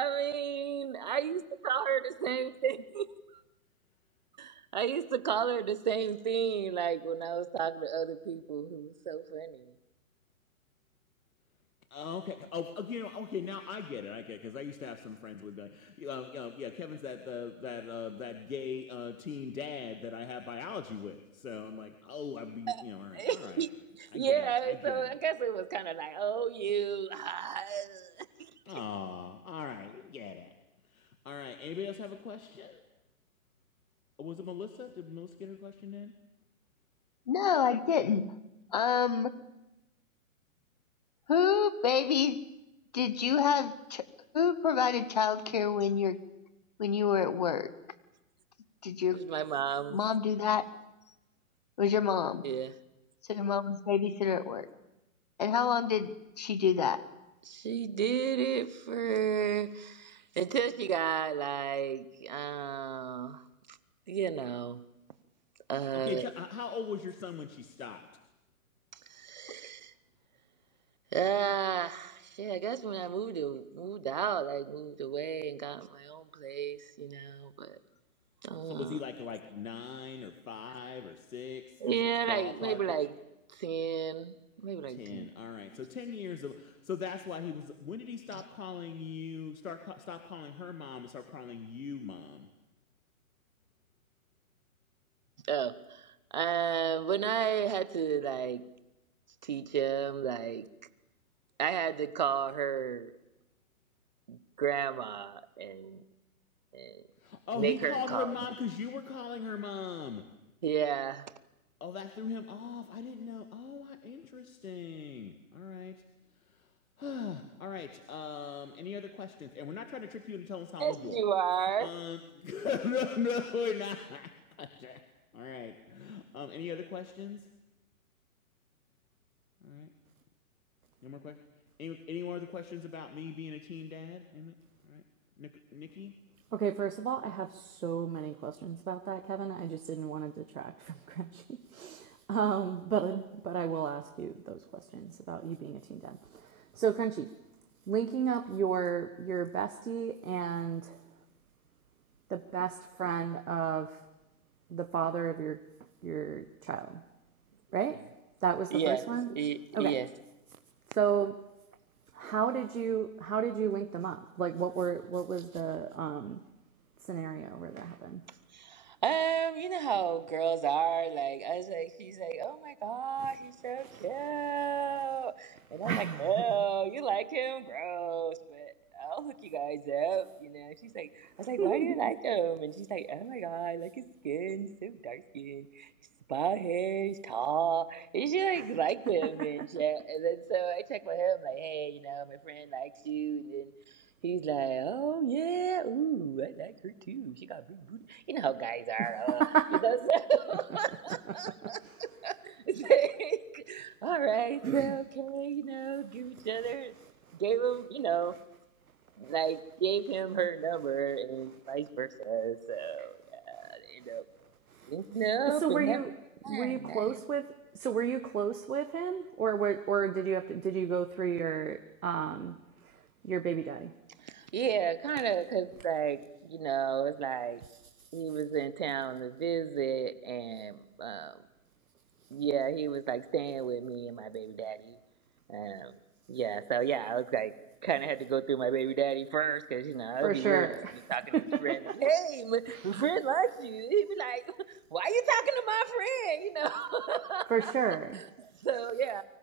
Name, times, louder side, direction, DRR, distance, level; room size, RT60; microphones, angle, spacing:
voice 1, 0.0-3.1 4.4-9.7 22.7-22.8 23.1-23.7 24.0-28.8 49.1-50.0 52.4-52.7 57.4-63.4 63.7-63.8 64.1-64.8 65.7-66.3 68.9-69.9 71.1-77.8 78.4-79.0 81.8-83.1 83.5-85.3 88.3-88.4 95.5-96.1 96.3-98.7 99.4-100.7 101.6-103.1 104.3-106.0 106.7-107.0 107.6-108.3 110.6-111.3 120.8-121.9 158.7-160.1 168.5-185.9 186.3-193.7 194.2-199.4 199.7-206.9 207.4-208.4 209.2-214.2 214.9-216.0 216.4-217.2 224.2-227.6 228.1-231.4 232.3-235.0 235.5-236.0 236.3-237.6 237.8-240.8 241.1-247.7 248.1-249.2, right 8 dB, 30° right, 16 dB, 0.9 m, -32 dB
voice 2, 11.9-23.6 24.1-25.1 28.7-30.5 30.9-32.8 34.2-36.1 65.9-68.1 78.6-81.6 82.3-83.0 84.9-92.5 107.2-110.2 111.8-115.9 117.0-121.2 121.8-124.3 124.6-125.0 125.3-127.5 129.6-129.9 131.0-131.4 131.8-134.5 134.8-135.0 135.4-136.1, left 6 dB, 70° left, 7 dB, 2.4 m, -40 dB
voice 3, 37.3-38.3 38.7-39.3 41.3-42.4 42.9-44.0 44.3-46.2 46.8-47.7 48.8-49.2 49.9-50.7 51.8-52.4 53.3-54.7 55.4-57.0, left 7 dB, 30° left, 17 dB, 1.0 m, -28 dB
voice 4, 136.5-141.4 141.7-144.6 144.9-146.2 146.8-147.3 147.9-151.0 152.3-154.0 154.7-155.6 156.0-157.0 157.7-158.0 158.4-159.3 159.7-159.9 160.9-161.4 162.1-166.4 167.1-168.2 173.8-174.1 175.8-176.3 181.6-182.0 199.0-199.8 204.6-204.9 215.6-216.1 216.5-217.5 217.8-222.6 223.2-223.9 240.2-240.9 241.3-241.8 247.5-248.2, right 8 dB, 75° right, 9 dB, 1.5 m, -32 dB
30.0 x 24.5 x 7.2 m, 0.94 s
hypercardioid pair, 175°, 43 cm